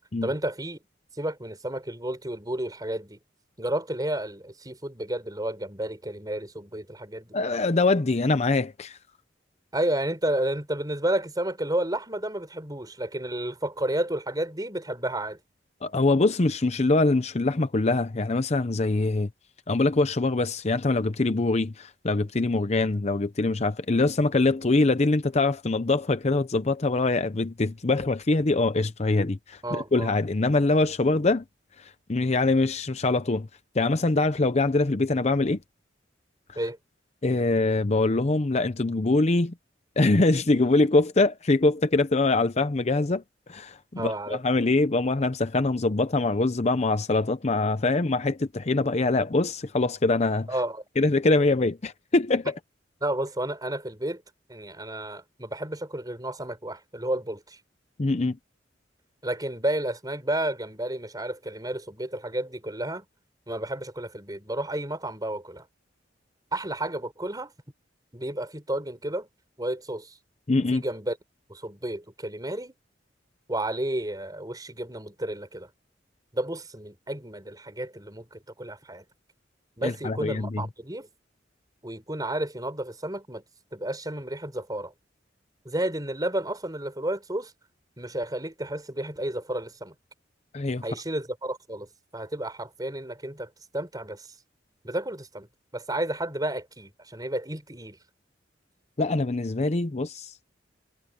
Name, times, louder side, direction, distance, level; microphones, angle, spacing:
voice 1, 0.2-0.8 1.2-3.2 3.6-7.4 9.7-15.4 29.6-30.1 36.6-36.8 44.0-44.4 50.5-50.8 53.0-54.2 54.5-57.6 59.2-63.1 63.5-65.7 66.5-67.5 68.1-69.3 69.6-70.2 70.7-71.2 71.5-72.8 73.5-75.7 76.3-79.0 79.8-81.1 81.8-83.4 83.7-84.9 85.7-87.5 88.0-89.9 90.8-91.9 92.1-94.3 94.8-95.5 95.7-98.0, right 1 dB, 20° right, 5.2 m, -31 dB
voice 2, 7.3-9.0 15.8-19.3 19.7-31.4 31.8-33.5 33.7-35.6 36.5-36.6 37.2-39.5 40.0-43.2 43.5-50.5 51.0-52.6 58.0-58.4 70.5-70.8 79.8-80.6 90.5-90.8 99.0-100.3, left 2 dB, 35° left, 0.7 m, -24 dB
head